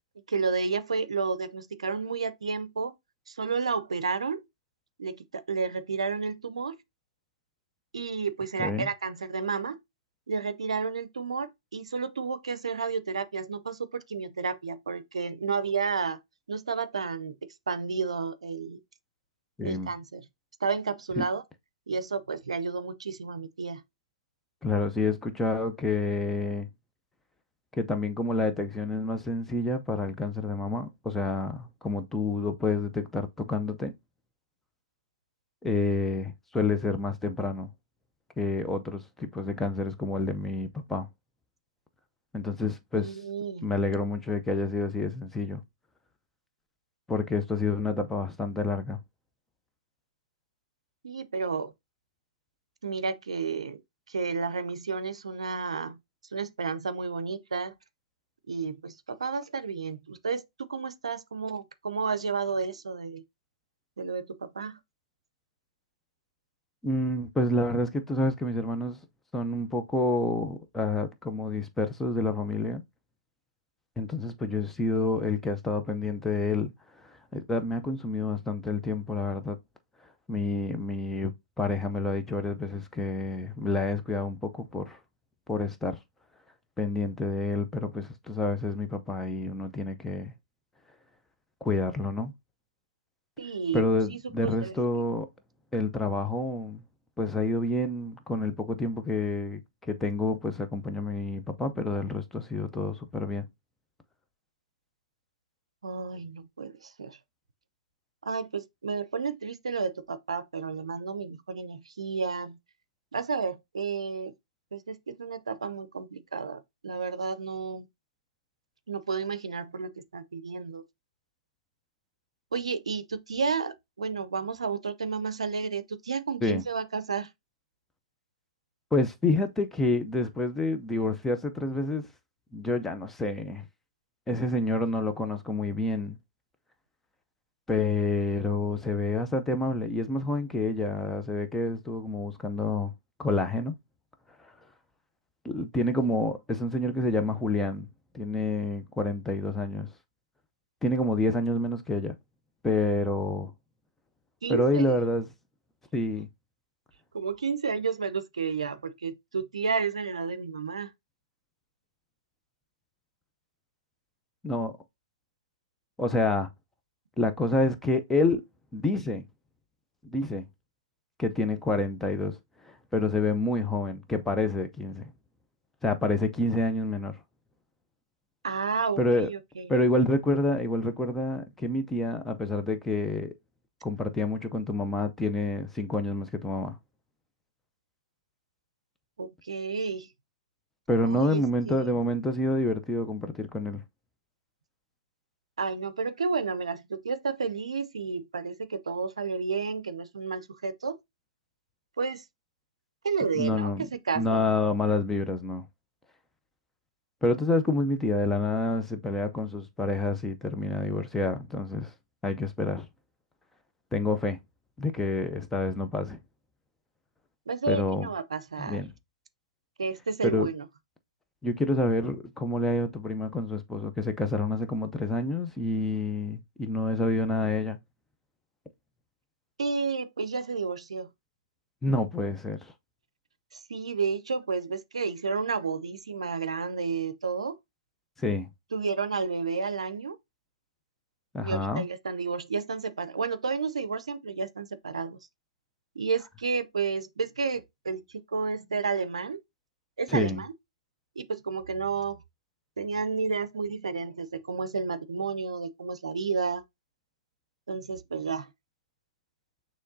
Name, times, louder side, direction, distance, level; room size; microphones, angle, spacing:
voice 1, 0.3-2.9 3.3-4.4 5.0-6.8 7.9-9.8 10.3-16.2 16.5-17.4 17.7-18.8 19.6-20.2 20.6-21.4 21.9-23.8 42.9-43.6 51.0-51.7 52.8-53.8 54.1-56.0 56.3-57.7 58.5-60.4 60.7-63.2 64.0-64.8 93.4-94.7 105.8-107.2 108.2-112.6 113.1-114.3 114.7-117.9 118.9-120.8 122.5-127.3 154.4-155.0 157.1-160.9 178.4-179.7 189.2-190.1 191.0-191.9 195.6-201.0 202.0-202.2 203.0-204.4 217.5-218.8 219.8-220.6 229.6-231.1 233.7-237.5 238.7-240.2 241.4-245.2 246.0-248.0 248.3-249.4 250.0-250.5 251.2-252.2 252.8-256.6 257.7-258.5, right 5 dB, 80° right, 0.5 m, -31 dB
voice 2, 19.6-19.9 21.2-21.3 24.6-26.7 27.8-33.9 35.6-37.7 38.4-41.1 42.3-43.1 43.6-45.6 47.1-49.0 66.8-69.0 69.3-72.8 74.0-76.7 77.3-79.6 80.3-85.0 85.5-86.0 86.8-90.3 91.6-92.3 93.7-95.3 95.7-96.8 97.2-99.6 99.9-103.5 126.4-126.6 128.9-132.1 132.5-133.6 134.3-136.2 137.7-142.9 143.2-143.7 145.4-147.9 148.1-149.9 150.8-152.1 152.6-153.5 154.5-155.3 155.9-156.3 164.4-164.7 166.0-166.5 167.2-168.4 168.7-169.2 170.0-170.5 171.2-172.4 172.6-175.0 175.8-177.1 179.0-179.3 179.7-183.3 183.8-186.8 190.9-193.8 203.3-203.9 204.1-205.6 207.2-211.9 212.2-212.8 213.9-214.4 214.8-216.2 217.7-218.1 218.6-218.9 220.2-220.5 221.4-227.8 231.8-232.7 238.2-238.5 241.3-241.9 250.1-250.4, left 2 dB, 5° left, 0.6 m, -28 dB
6.4 x 3.1 x 2.6 m
hypercardioid pair, 125°, 3 cm